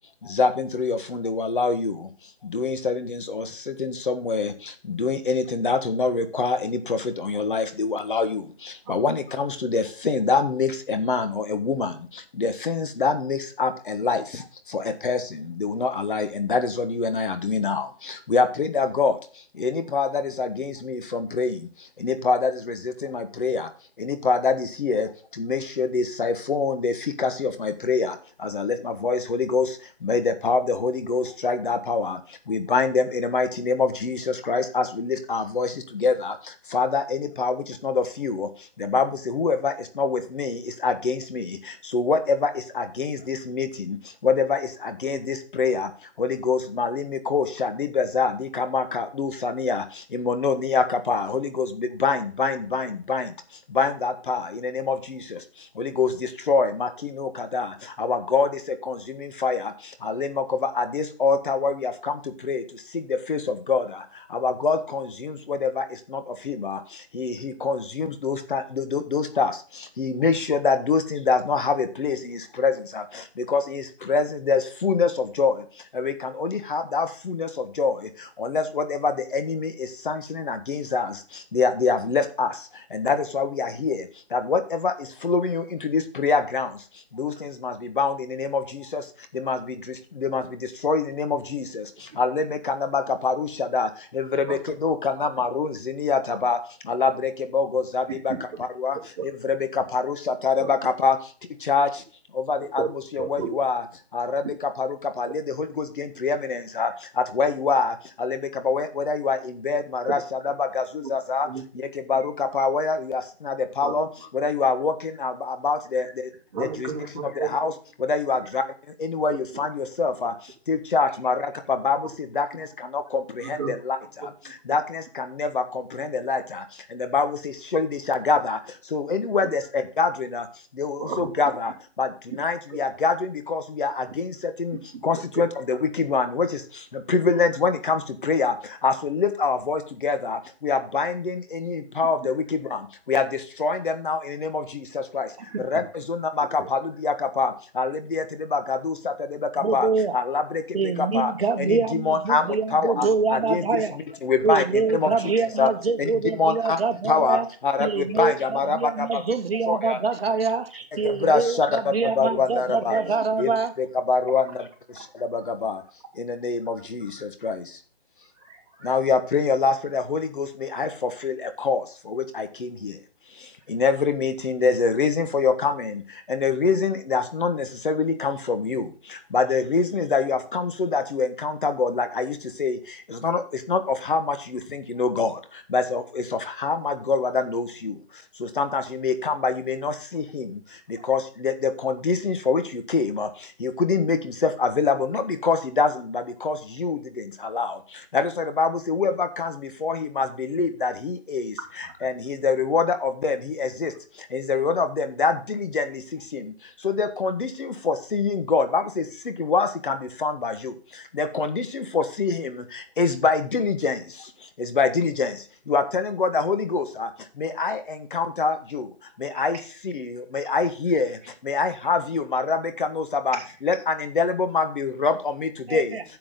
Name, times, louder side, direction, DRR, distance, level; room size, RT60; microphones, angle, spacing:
voice 1, 0.3-1.9 2.5-3.4 3.8-4.5 4.9-8.4 8.9-11.9 12.4-14.2 14.7-15.2 15.6-17.9 18.3-19.1 19.6-21.6 22.0-22.8 23.0-23.7 24.0-25.1 25.4-26.9 27.2-28.1 28.4-29.7 30.0-32.2 32.5-36.3 36.7-37.6 37.8-38.5 38.8-41.6 41.9-42.5 42.7-44.0 44.2-45.9 46.2-49.8 50.1-53.3 53.7-55.2 55.8-56.1 56.5-57.7 58.0-58.5 58.9-59.6 60.0-62.1 62.5-62.6 63.3-63.9 64.4-65.8 66.5-66.8 67.1-69.5 70.0-73.0 73.5-75.5 75.9-77.5 77.8-77.9 78.4-79.7 80.1-81.1 81.5-82.5 82.9-84.0 84.3-84.9 85.2-86.7 87.2-88.6 88.9-89.0 89.3-89.6 90.2-90.4 90.8-91.8 92.2-93.9 94.1-96.6 96.9-98.3 98.8-99.0 99.4-101.2 101.7-101.9 102.5-102.8 103.1-103.8 104.1-104.4 104.8-104.9 105.2-106.9 107.3-107.9 108.2-108.4 108.6-109.4 109.6-111.5 112.1-114.1 114.3-114.9 115.2-116.1 116.6-116.9 117.5-117.7 118.1-118.6 119.0-120.3 120.7-121.4 121.7-122.0 122.3-122.7 123.5-124.0 124.7-125.6 126.0-126.6 126.9-128.6 128.9-130.4 130.8-131.7 132.0-132.1 132.3-134.3 134.6-134.8 135.0-136.5 137.1-138.5 138.8-140.4 140.6-142.8 143.1-143.2 143.6-144.6 145.1-145.3 145.7-145.8 146.1-147.5 147.8-148.2 148.5-149.1 149.7-149.9 150.1-150.6 151.0-151.3 151.6-152.4 152.7-153.0 153.3-153.6 154.2-155.1 155.6-155.7 156.0-156.1 156.4-156.8 157.1-157.4 157.6-159.2 159.7-160.0 161.2-161.8 162.2-163.0 163.4-163.5 164.1-164.4 165.3-165.8 166.2-167.1 167.4-167.6 168.8-171.8 172.1-172.9 173.7-176.0 176.3-178.8 179.3-182.3 182.6-182.8 183.1-183.4 183.7-184.4 184.7-185.3 185.7-186.2 186.6-187.9 188.6-190.5 191.1-191.5 191.8-193.3 193.6-197.0 197.5-197.7 198.1-199.5 199.8-203.9 204.3-206.0 206.3-206.4 206.8-209.0 209.4-210.7 211.2-212.6 213.0-214.0 214.6-215.3 215.7-217.1 217.4-217.8 218.1-218.9 219.2-219.6 219.8-221.1 221.4-222.6 222.9-225.9, left 4 dB, 50° left, 9 dB, 1.5 m, -24 dB
voice 2, 103.2-103.5 111.4-111.6 113.8-113.9 116.5-117.7 123.4-123.7 124.2-124.3 124.7-124.8 129.4-129.5 131.0-131.3 134.1-134.2 134.7-134.8 135.3-135.5 142.2-142.3 145.4-145.6 146.6-146.7 149.6-149.7 168.4-168.9 190.9-191.1 219.3-219.5 223.3-223.4, right 6 dB, 35° right, -2 dB, 3.2 m, -33 dB
voice 3, 149.6-150.2 150.7-154.0 154.4-157.5 157.8-163.7 225.7-226.0, right 4 dB, 65° right, 7 dB, 1.2 m, -25 dB
12.0 x 7.5 x 3.8 m, 0.40 s
hypercardioid pair, 160°, 33 cm